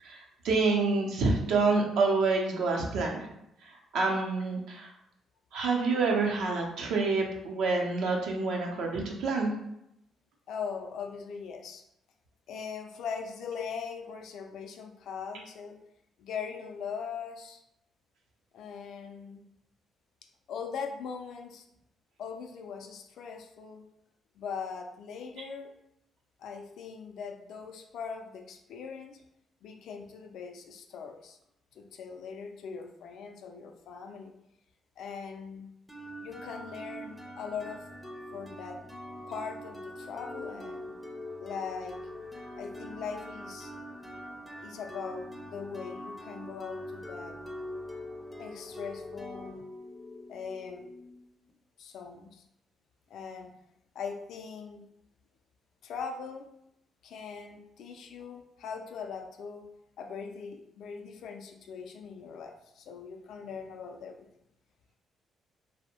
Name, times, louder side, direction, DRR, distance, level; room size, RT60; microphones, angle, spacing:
voice 1, 0.0-3.3 3.6-4.9 5.5-9.5, right 3 dB, 80° right, 0 dB, 0.5 m, -28 dB
voice 2, 10.5-11.8 12.5-15.8 16.2-17.6 18.5-19.4 20.5-21.6 22.2-23.9 24.4-25.7 26.4-29.2 29.6-31.4 31.7-34.3 35.0-35.7 36.2-37.8 38.3-38.8 39.3-41.0 41.4-42.0 42.6-43.7 44.6-47.4 48.4-49.6 50.3-50.8 51.8-52.4 53.1-53.5 54.0-54.8 55.8-56.5 57.0-59.6 60.0-64.3, left 6 dB, 75° left, 5 dB, 0.3 m, -40 dB
sound 1, 35.9-51.5, left 1 dB, 5° left, 0.4 m, -43 dB
2.5 x 2.0 x 2.8 m, 0.79 s
cardioid pair, 90°, 0 cm